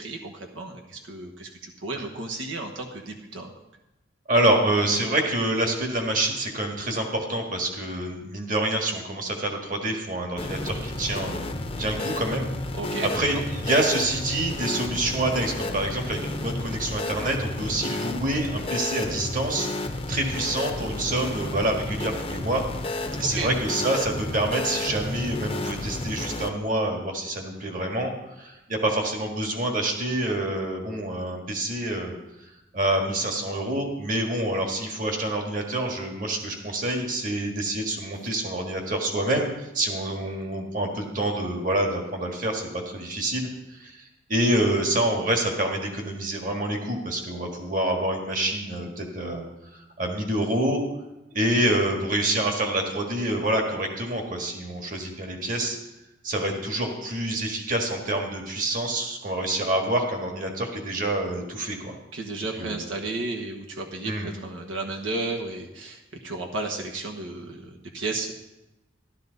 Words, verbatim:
créer concrètement? Heu, qu'est-ce que qu'est-ce que tu pourrais me conseiller en tant que débutant donc? Alors, heu, c'est vrai que l'aspect de la machine, c'est quand même très important parce que, mine de rien, si on commence à faire de la trois D, il faut un ordinateur qui tient, heu, tient le coup quand même. OK, Après, d'accord. il y a ceci dit des solutions annexes, comme par exemple avec une bonne connexion internet, on peut aussi louer un P C à distance très puissant pour une somme, heu, voilà, régulière tous les mois. Et c'est OK. vrai que ça, ça peut permettre si jamais même on veut tester juste un mois, heu, voir si ça nous plaît vraiment, il y a pas forcément besoin d'acheter, heu, bon, un P C, heu, à mille cinq cents euros. Mais bon, alors s'il faut acheter un ordinateur, je moi ce que je conseille, c'est d'essayer de se monter son ordinateur soi-même. Si on on prend un peu de temps de voilà, d'apprendre à le faire, c'est pas très difficile. Et heu, ça en vrai, ça permet d'économiser vraiment les coûts parce qu'on va pouvoir avoir une machine, heu, peut-être à à mille euros et heu, pour réussir à faire de la trois D, heu, voilà, correctement quoi. Si on choisit bien les pièces, ça va être toujours plus efficace en termes de puissance, ce qu'on va réussir à avoir qu'un ordinateur qui est déjà, heu, tout fait quoi. Qui est déjà Donc heu préinstallé et où tu vas payer mmh. peut-être, heu, de la main-d'œuvre et et tu auras pas la sélection de de pièces.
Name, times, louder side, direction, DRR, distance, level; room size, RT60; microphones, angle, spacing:
voice 1, 0.0-3.5 12.7-13.3 23.2-23.5 62.1-68.3, right 2 dB, 85° right, 1 dB, 1.3 m, -33 dB
voice 2, 4.3-12.5 13.1-19.7 20.1-28.1 28.4-32.2 32.7-39.5 39.7-43.5 43.8-44.0 44.3-49.4 49.7-50.8 51.3-55.8 56.2-62.0 62.6-62.8 64.0-64.3, right 1 dB, 45° right, 2 dB, 1.8 m, -27 dB
sound 1, 10.4-26.5, left 2 dB, 30° left, 0.7 m, -31 dB
13.5 x 12.0 x 4.0 m, 0.96 s
head